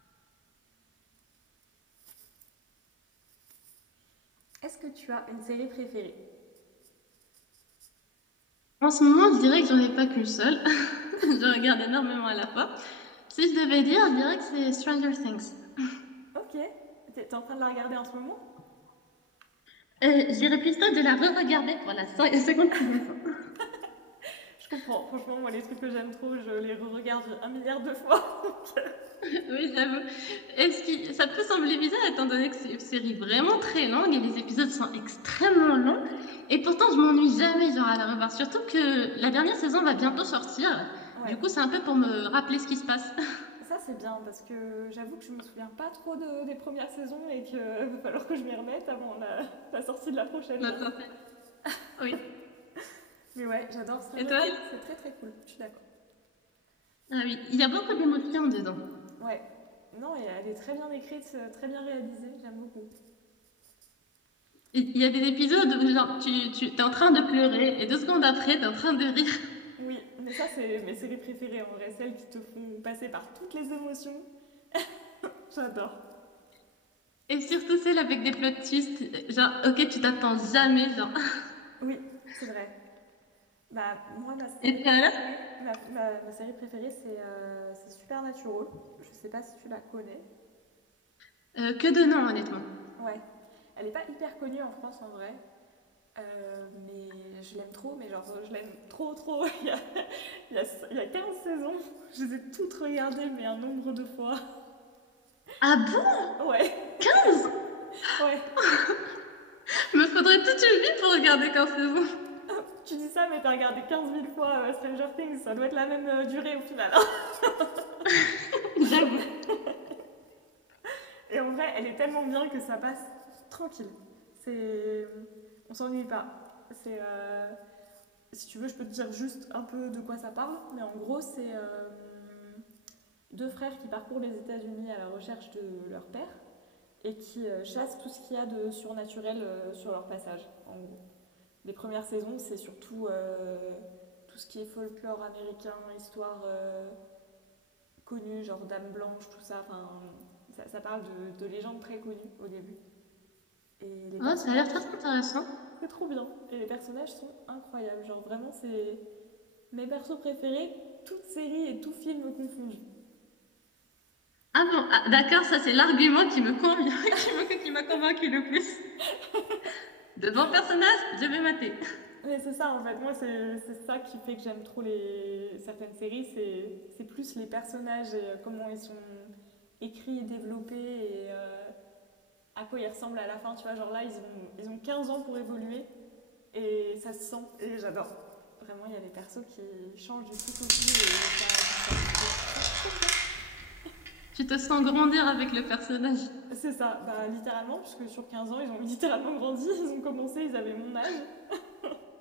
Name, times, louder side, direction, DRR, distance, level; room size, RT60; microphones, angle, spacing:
voice 1, 4.6-6.1 11.2-11.4 16.3-16.8 17.1-18.4 22.7-23.0 23.6-29.0 41.2-41.4 43.7-50.8 51.6-52.2 52.8-53.1 53.3-54.6 54.9-55.8 59.2-59.5 59.9-62.9 69.8-74.3 74.7-76.0 77.5-77.6 81.8-82.0 82.4-82.7 83.7-88.7 89.0-90.2 93.0-93.2 93.8-95.4 96.2-104.5 105.5-105.6 106.4-106.9 107.9-108.5 109.8-109.9 112.5-117.9 118.8-120.1 120.8-123.1 123.5-123.9 124.5-125.3 125.7-126.3 126.8-127.6 128.3-132.6 133.3-136.4 137.0-141.0 141.6-143.8 144.3-147.0 148.1-150.2 150.6-152.7 153.8-154.8 155.8-159.0 159.7-160.7 161.1-162.8 167.1-167.4 167.9-168.0 169.0-169.8 170.3-170.5 172.2-176.7 177.1-179.3 179.8-181.8 182.6-185.9 186.5-188.1 188.6-193.1 193.8-193.9 196.5-202.0, right 3 dB, 70° right, 8 dB, 0.8 m, -35 dB
voice 2, 8.8-15.5 15.8-16.0 20.0-23.0 23.2-23.5 29.3-40.9 41.2-43.5 50.6-50.9 52.0-52.1 54.2-54.5 57.1-58.8 64.7-69.5 70.3-70.4 77.3-81.5 84.6-85.1 91.5-92.6 105.6-106.3 107.0-107.4 108.0-108.2 108.6-109.2 109.7-112.2 118.1-119.2 154.2-154.7 155.0-155.4 164.5-168.7 170.2-172.0 194.4-196.3, left 4 dB, 75° left, 8 dB, 0.8 m, -25 dB
sound 1, 190.3-193.7 194.1-194.4 194.8-194.9 195.2-195.3, right 2 dB, 15° right, 0.9 m, -29 dB
21.0 x 20.5 x 2.4 m, 2.2 s
head